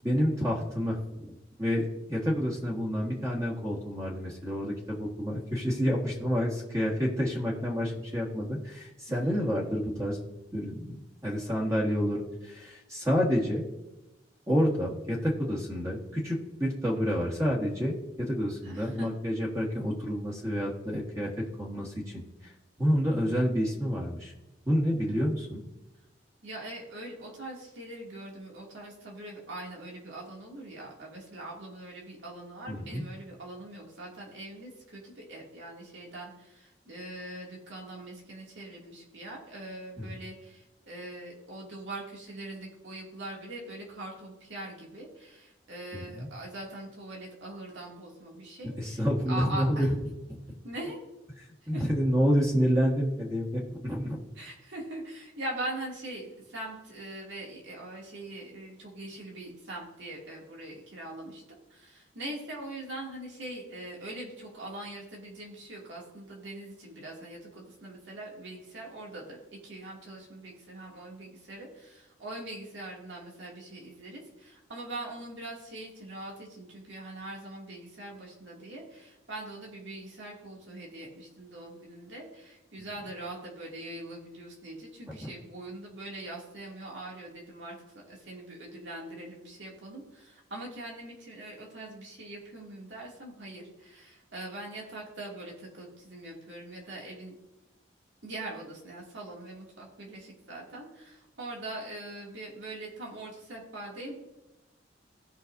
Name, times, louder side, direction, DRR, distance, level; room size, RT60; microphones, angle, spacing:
voice 1, 0.0-10.2 10.5-13.6 14.5-22.5 22.8-24.3 24.6-25.6 32.7-33.0 40.0-40.1 45.9-46.3 48.8-49.9 50.3-50.4 51.7-54.2 85.1-85.3, equal, 15° right, -3 dB, 1.5 m, -29 dB
voice 2, 9.1-9.4 18.6-19.1 26.4-49.9 50.6-51.0 51.6-51.8 54.3-61.4 61.7-69.4 69.6-97.4 98.2-104.1, right 1 dB, 90° right, -2 dB, 2.5 m, -42 dB
17.0 x 5.8 x 2.7 m, 0.98 s
head